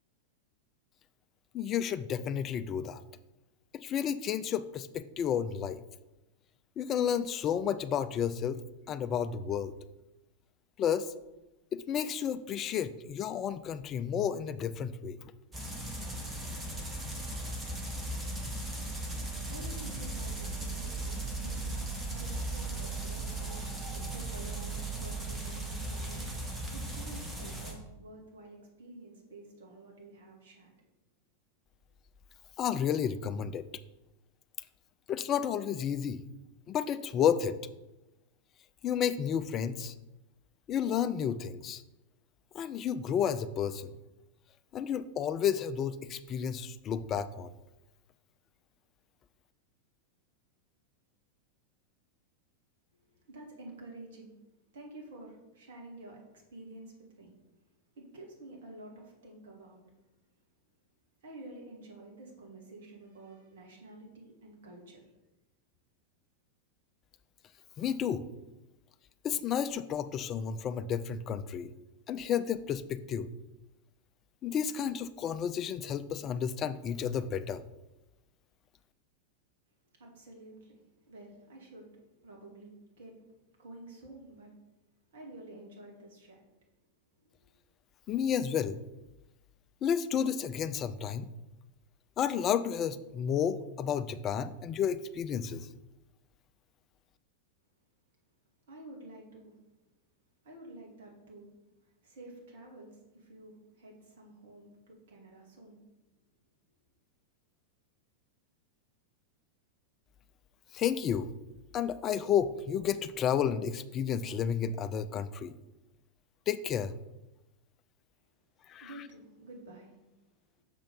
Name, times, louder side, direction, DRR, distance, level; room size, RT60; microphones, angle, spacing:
voice 1, 1.5-3.0 3.7-5.8 6.8-8.6 8.9-9.7 10.8-11.1 11.7-15.2 32.6-33.7 35.1-36.2 36.7-37.6 38.8-39.9 40.7-41.8 42.5-43.9 44.7-47.5 67.8-68.2 69.2-71.7 72.1-73.3 74.4-77.6 88.1-88.8 89.8-91.3 92.2-95.7 110.7-111.3 111.7-115.5 116.5-116.9 118.7-118.9, left 8 dB, 30° left, 13 dB, 0.4 m, -31 dB
sound 1, 15.5-27.7, right 2 dB, 10° right, 1.7 m, -37 dB
voice 2, 19.0-21.8 22.1-26.3 26.7-30.9 52.9-54.4 54.7-57.3 57.9-59.8 61.2-65.1 80.0-83.2 83.6-84.5 85.1-86.4 87.2-87.4 98.7-99.6 100.4-101.5 101.8-105.8 118.8-120.0, right 1 dB, 60° right, -1 dB, 2.2 m, -50 dB
6.7 x 5.2 x 5.4 m, 1.0 s
figure-of-eight pair, 90°, 0 cm